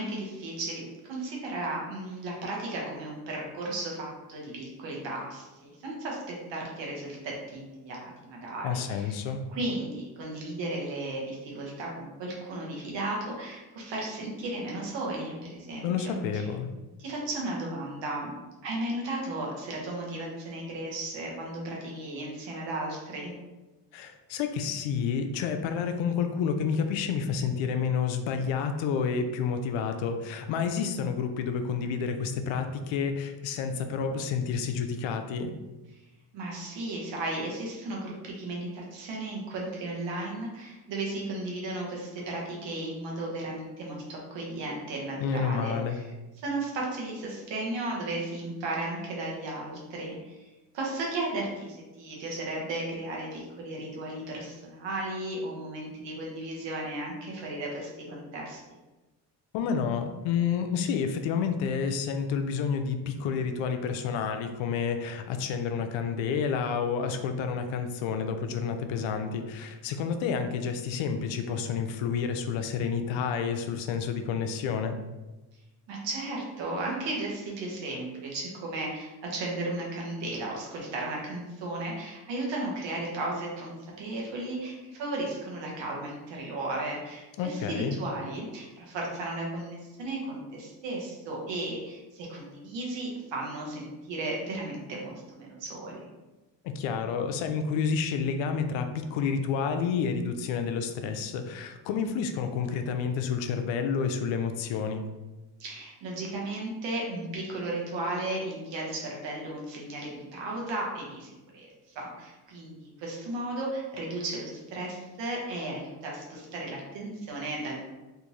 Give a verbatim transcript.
difficili. Considera, mhmm, la pratica come un percorso fatto di piccoli passi, senza aspettarti a risultati immediati Ha magari. senso? Quindi condividere le difficoltà con qualcuno di fidato può far sentire meno soli, per Non lo esempio. sapevo. Ti faccio una domanda: hai mai notato se la tua motivazione cresce quando pratichi insieme ad altri? Sai che sì, cioè parlare con qualcuno che mi capisce mi fa sentire meno sbagliato e più motivato, ma esistono gruppi dove condividere queste pratiche senza però sentirsi giudicati? Ma sì, sai, esistono gruppi di meditazione e incontri online dove si condividono queste pratiche in modo veramente molto accogliente e Meno naturale. male. Sono spazi di sostegno dove si impara anche dagli altri. Posso chiederti se ti piacerebbe creare piccoli rituali personali o momenti di condivisione anche fuori da questi contesti? Come no? Mm, sì, effettivamente sento il bisogno di piccoli rituali personali, come accendere una candela o ascoltare una canzone dopo giornate pesanti. Secondo te anche gesti semplici possono influire sulla serenità e sul senso di connessione? Ma certo, anche i gesti più semplici, come accendere una candela o ascoltare una canzone, aiutano a creare pause consapevoli e favoriscono la calma interiore. Ok. Questi rituali rafforzano la connessione con te stesso e, se condivisi, fanno sentire veramente molto meno soli. È chiaro, sai, mi incuriosisce il legame tra piccoli rituali e riduzione dello stress. Come influiscono concretamente sul cervello e sulle emozioni? Logicamente un piccolo rituale invia al cervello un segnale di pausa e di sicurezza, quindi in questo modo riduce lo stress e aiuta a spostare l'attenzione dal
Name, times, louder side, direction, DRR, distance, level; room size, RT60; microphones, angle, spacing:
voice 1, 0.0-9.1 9.5-16.5 17.0-18.3 18.6-23.3 36.3-46.1 46.4-58.6 75.9-96.0 105.6-117.8, right 2 dB, 75° right, -2 dB, 1.2 m, -35 dB
voice 2, 8.6-9.4 15.8-16.7 23.9-35.5 45.2-46.0 59.5-75.0 87.4-88.0 96.6-105.0, left 6 dB, 85° left, 7 dB, 0.5 m, -29 dB
3.5 x 2.5 x 3.0 m, 1.1 s
cardioid pair, 85°, 44 cm